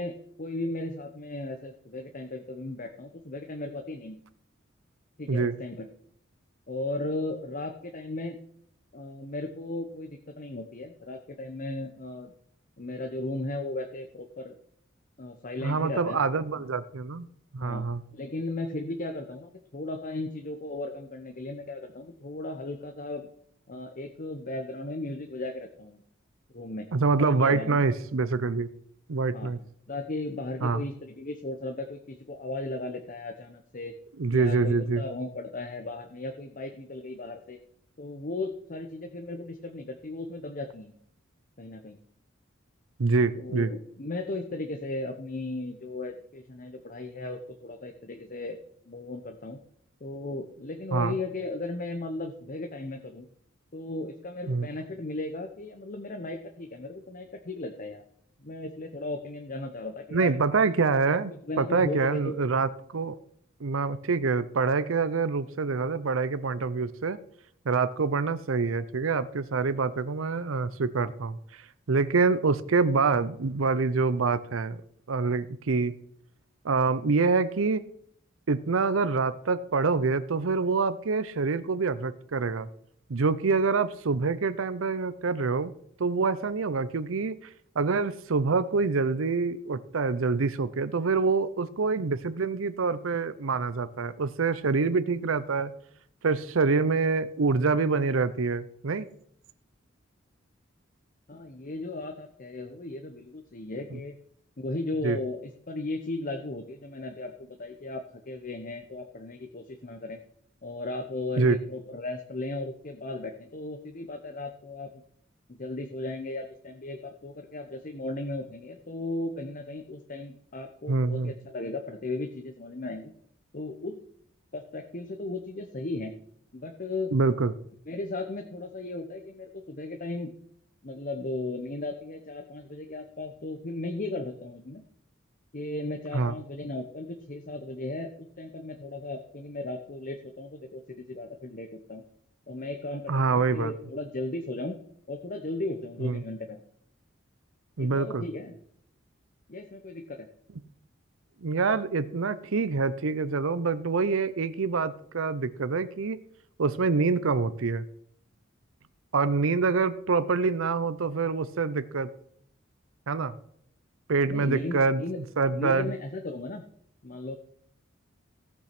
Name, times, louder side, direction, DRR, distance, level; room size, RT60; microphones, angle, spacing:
voice 1, 0.0-4.2 5.2-5.9 6.7-8.4 8.9-12.3 12.8-14.5 15.2-16.2 16.6-16.7 17.6-23.3 23.7-26.0 26.5-26.9 27.2-27.8 29.3-29.5 29.9-33.9 34.3-37.6 38.0-40.9 41.6-42.0 43.3-48.6 48.9-49.6 50.0-53.3 53.7-58.0 58.4-60.3 61.4-62.4 101.3-104.1 104.6-110.2 110.6-115.0 115.5-123.1 123.5-124.0 124.5-126.1 126.5-127.1 127.9-130.3 130.8-134.8 135.5-142.0 142.5-144.8 145.1-146.6 147.8-148.6 149.5-150.3 164.2-165.2 165.5-166.6 167.0-167.4, left 2 dB, 45° left, 5 dB, 0.9 m, -36 dB
voice 2, 15.6-17.3 17.5-18.0 26.9-28.7 29.1-29.6 30.6-30.8 34.2-35.0 43.0-43.7 50.9-51.1 54.5-54.7 60.1-63.1 63.6-67.2 67.7-71.4 71.9-74.8 75.1-75.9 76.6-77.8 78.5-82.7 83.1-85.7 86.0-87.3 87.8-95.7 96.2-99.1 103.9-104.0 105.0-105.2 111.4-111.6 120.9-121.3 127.1-127.5 136.1-136.3 143.1-143.7 146.0-146.2 147.8-148.2 151.4-156.2 156.6-157.8 159.1-162.1 163.1-163.3 164.1-165.0 165.4-165.9, right 4 dB, 75° right, 14 dB, 0.6 m, -26 dB
17.0 x 5.9 x 6.0 m, 0.68 s
head